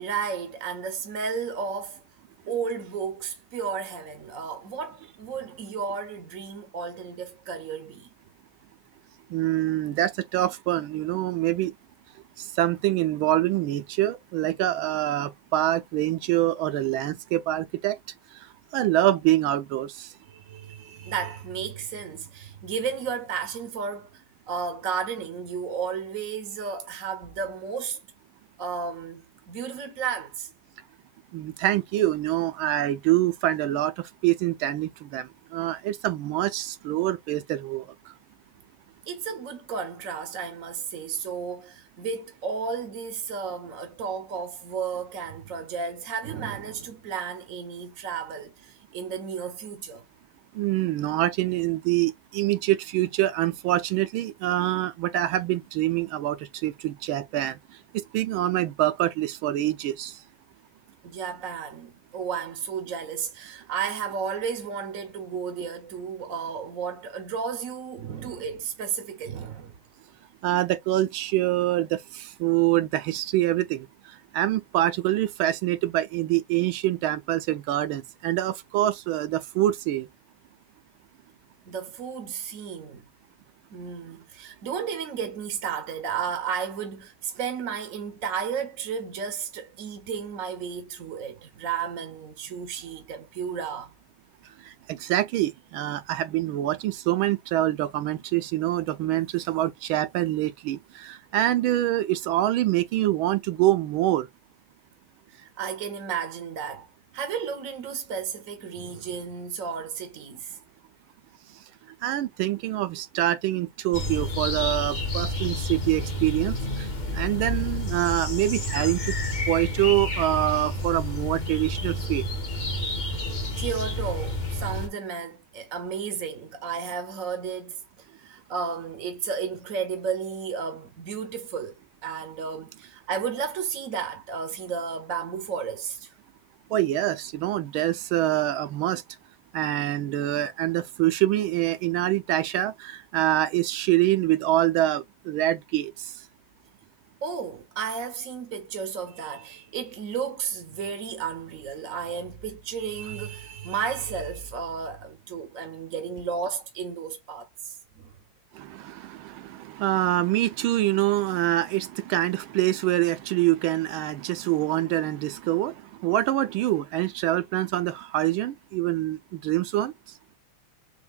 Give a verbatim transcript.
Right, and the smell of old books, pure heaven. Uh, what would your dream alternative career be? Mm, that's a tough one. You know, maybe something involving nature, like a, uh park ranger or a landscape architect. I love being outdoors. That makes sense. Given your passion for uh, gardening, you always uh, have the most um, beautiful plants. Mm, thank you. You know, I do find a lot of peace in tending to them. Uh, it's a much slower pace than work. It's a good contrast, I must say. So, with all this um, uh, talk of work and projects, have you managed to plan any travel in the near future? Mm, not in, in the immediate future, unfortunately, uh, but I have been dreaming about a trip to Japan. It's been on my bucket list for ages. Japan. Oh, I'm so jealous. I have always wanted to go there too. Uh, what draws you to it specifically? Uh, the culture, the food, the history, everything. I'm particularly fascinated by the ancient temples and gardens, and of course, uh, the food scene. The food scene. Hmm. Don't even get me started. Uh, I would spend my entire trip just eating my way through it. Ramen, sushi, tempura. Exactly. Uh, I have been watching so many travel documentaries, you know, documentaries about Japan lately, and uh, it's only making you want to go more. I can imagine that. Have you looked into specific regions or cities? I'm thinking of starting in Tokyo for the bustling city experience, and then uh, maybe heading to Kyoto uh, for a more traditional feel. Kyoto sounds ama- amazing. I have heard it's um, it's uh, incredibly uh, beautiful, and um, I would love to see that. Uh, see the bamboo forest. Oh yes, you know that's uh, a must. And uh, and the Fushimi uh, Inari Taisha uh, is serene with all the red gates. Oh, I have seen pictures of that. It looks very unreal. I am picturing myself uh, to, I mean, getting lost in those paths. Uh, me too. You know, uh, it's the kind of place where actually you can uh, just wander and discover. What about you? Any travel plans on the horizon? Even dreams ones?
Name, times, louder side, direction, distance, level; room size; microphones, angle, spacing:
voice 1, 0.0-2.0 2.5-8.1 20.3-28.0 28.6-30.5 39.1-50.0 61.0-69.7 81.7-83.1 83.7-93.9 105.3-106.9 107.1-110.6 117.4-117.7 123.6-136.1 147.2-158.2, right 6 dB, 55° right, 1.0 m, -33 dB
voice 2, 9.3-11.7 12.4-18.0 18.3-18.5 18.7-20.1 31.3-37.9 50.5-57.6 57.9-60.2 70.4-80.1 94.6-104.3 112.0-119.1 119.5-122.3 136.7-139.0 139.5-146.1 158.5-169.9, right 14 dB, 80° right, 1.4 m, -25 dB
sound 1, 113.9-124.9, left 1 dB, 30° left, 0.9 m, -30 dB
6.8 x 2.5 x 2.3 m
omnidirectional pair, 2.3 m